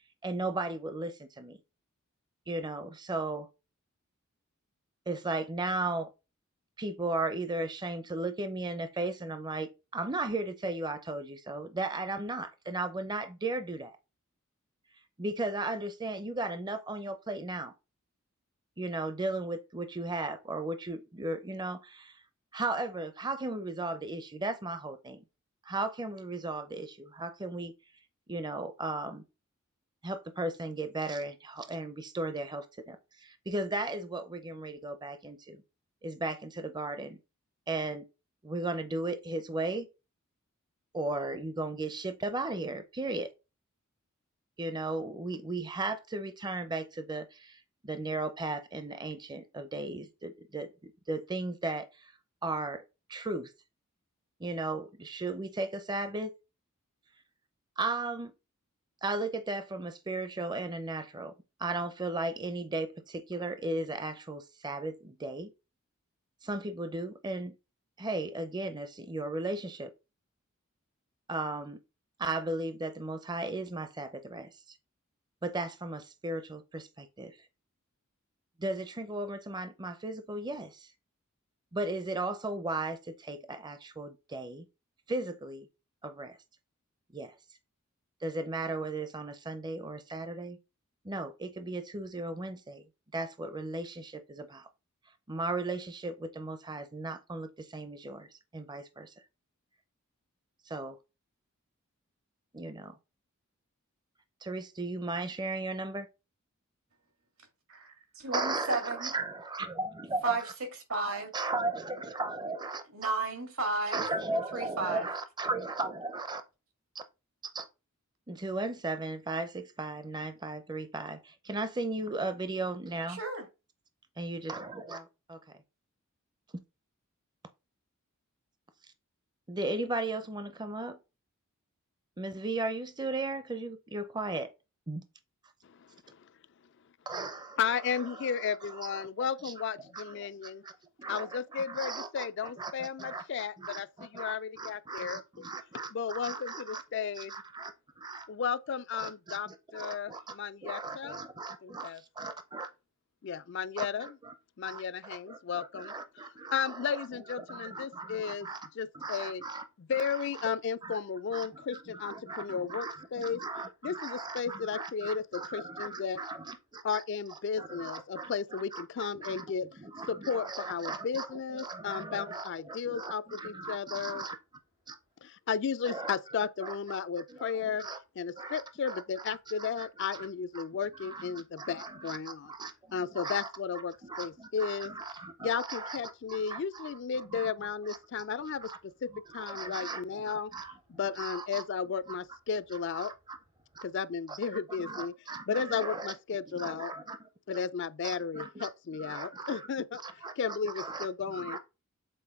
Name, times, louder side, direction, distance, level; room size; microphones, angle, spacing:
voice 1, 0.2-1.6 2.5-3.5 5.1-6.1 6.8-14.0 15.2-17.7 18.8-22.2 22.5-25.2 25.6-27.7 28.3-29.2 30.0-35.6 36.0-37.2 37.7-38.1 38.4-39.9 40.9-43.3 44.6-52.1 52.4-52.8 53.1-53.5 54.4-56.3 57.8-58.3 59.0-61.3 61.6-65.5 66.4-67.5 68.0-69.9 71.3-71.8 72.2-74.8 75.4-77.4 78.6-80.9 81.7-84.7 85.1-85.7 86.0-86.4 87.1-87.3 88.2-90.6 91.0-92.8 93.1-94.7 95.3-98.3 98.5-99.1 100.7-101.0 102.5-103.0 104.4-106.1 108.3-110.5 111.3-113.1 113.9-116.4 116.9-117.0 117.5-117.7 118.3-123.2 124.2-125.4 129.5-131.0 132.2-134.5 134.9-135.0 137.1-137.6 138.1-139.0 139.4-139.5 139.9-140.7 141.0-142.3 142.6-143.2 143.6-146.8 147.2-148.3 149.0-150.3 150.6-152.7 153.8-154.3 154.6-154.8 155.3-157.0 157.5-158.6 158.9-159.6 159.9-160.5 160.8-161.0 161.3-167.0 167.3-169.4 169.8-174.4 174.9-175.0 175.8-176.3 176.6-177.0 177.3-178.0 178.4-180.3 180.5-180.6 180.9-183.5 184.0-186.0 186.3-186.9 187.3-187.5 187.9-188.0 188.5-188.8 189.3-190.8 191.2-191.6 192.9-193.4 193.7-193.8 194.3-194.4 194.8-196.1 196.5-197.3 198.0-198.7 199.0-199.7 200.0-201.6, right 2 dB, 20° right, 0.5 m, -36 dB
voice 2, 107.7-109.1 110.2-110.4 110.9-111.3 112.9-114.0 114.5-115.1 123.1-123.5, right 2 dB, 75° right, 1.8 m, -33 dB
voice 3, 137.6-140.6 141.1-145.2 145.9-147.3 148.3-151.2 151.6-152.0 153.2-154.2 154.6-155.9 156.5-158.5 158.8-159.4 159.8-163.4 163.8-166.2 166.8-169.7 170.1-174.2 175.2-177.8 178.2-182.5 182.9-184.9 185.4-188.7 189.0-190.5 190.9-193.1 193.8-195.1 195.5-196.9 197.5-200.0 200.4-201.6, left 6 dB, 55° left, 0.4 m, -34 dB
7.6 x 4.3 x 3.6 m
head